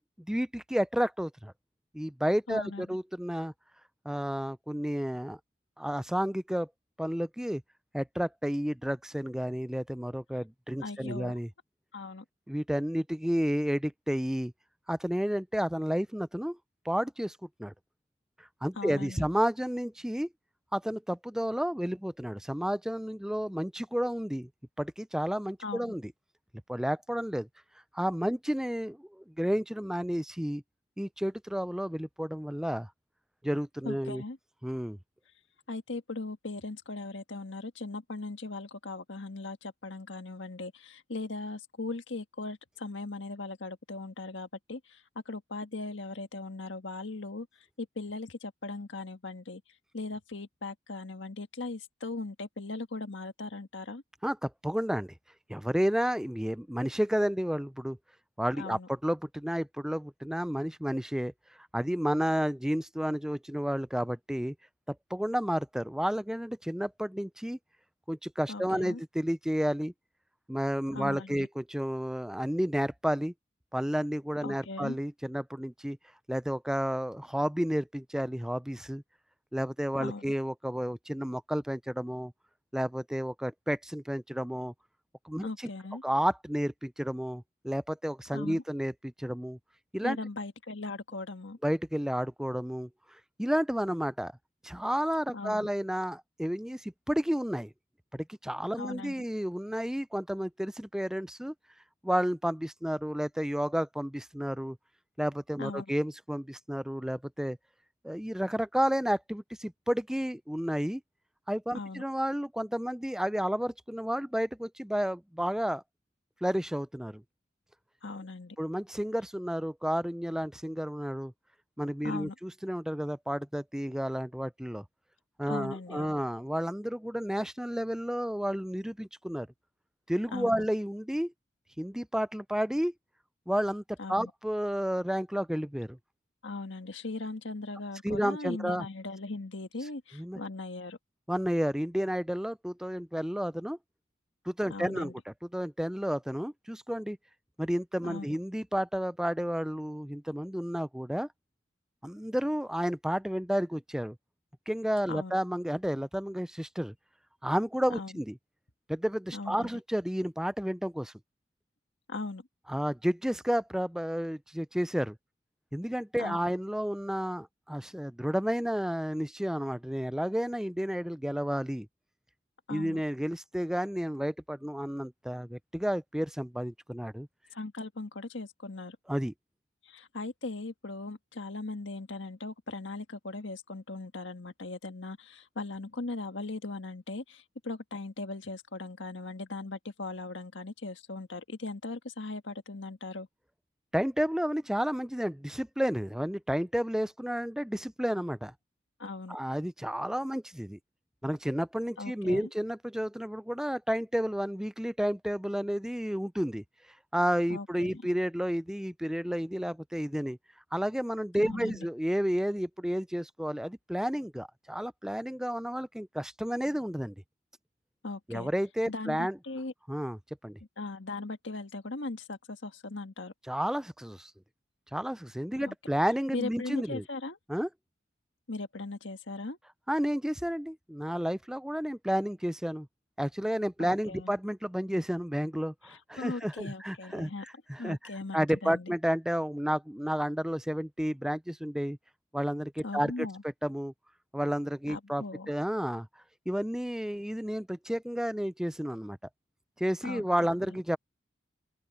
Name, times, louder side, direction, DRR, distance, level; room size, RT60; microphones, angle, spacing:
voice 1, 0.3-1.5 1.9-3.5 4.1-5.4 5.8-6.7 7.0-7.6 7.9-11.5 12.5-14.5 14.9-16.6 16.9-17.7 18.4-20.3 20.7-24.5 24.8-26.1 26.7-27.5 27.9-30.6 31.0-32.9 33.4-34.2 34.6-35.0 54.2-55.1 55.5-58.0 58.4-61.3 61.7-64.5 64.9-67.6 68.1-69.9 70.5-73.3 73.7-76.0 76.3-79.0 79.5-82.3 82.7-84.7 85.2-85.5 86.0-89.6 89.9-90.2 91.6-92.9 93.4-94.3 94.6-97.7 98.1-101.5 102.0-104.8 105.2-107.6 108.0-111.0 111.5-115.8 116.4-117.2 118.6-121.3 121.8-124.8 125.4-129.5 130.1-131.3 131.8-132.9 133.5-133.8 134.1-136.0 138.0-138.9 140.1-140.4 141.3-143.8 144.5-147.2 147.6-151.3 152.0-154.2 154.7-156.9 157.4-158.4 158.9-161.1 162.7-165.2 165.7-171.9 172.7-177.3 179.1-179.3 193.9-198.5 199.3-200.8 201.2-206.6 207.1-210.4 210.7-217.1 218.3-219.4 219.9-220.2 220.4-220.6 223.5-224.3 224.9-227.0 227.5-227.7 229.9-232.9 233.2-237.3 237.7-238.0 238.3-242.0 242.3-243.3 243.6-243.9 244.3-246.1 246.5-249.2 249.8-251.0, equal, 5° right, 0.4 m, -31 dB
voice 2, 2.5-3.0 10.8-11.4 11.9-12.2 18.8-19.2 25.6-25.9 33.8-34.4 35.7-47.5 47.8-49.6 49.9-54.0 58.6-58.9 68.5-69.0 70.9-71.5 74.4-75.0 80.0-80.3 85.4-86.0 88.3-88.6 90.0-91.6 95.3-95.7 98.8-99.2 105.6-105.9 111.7-112.0 118.0-118.6 122.0-122.3 125.5-126.2 130.3-130.6 134.0-134.3 136.4-141.0 144.7-145.1 148.0-148.4 155.1-155.3 157.9-158.1 159.3-159.7 162.1-162.5 166.2-166.5 172.7-173.0 177.5-179.0 179.8-193.3 199.0-199.4 202.0-202.5 207.5-208.0 211.4-211.9 218.0-218.5 218.9-219.7 220.8-223.3 225.6-225.7 226.3-227.4 228.5-229.6 233.8-234.3 235.8-237.4 237.8-238.9 242.8-243.4 244.9-245.5 250.0-250.2, left 3 dB, 90° left, 1.6 m, -39 dB
open air
head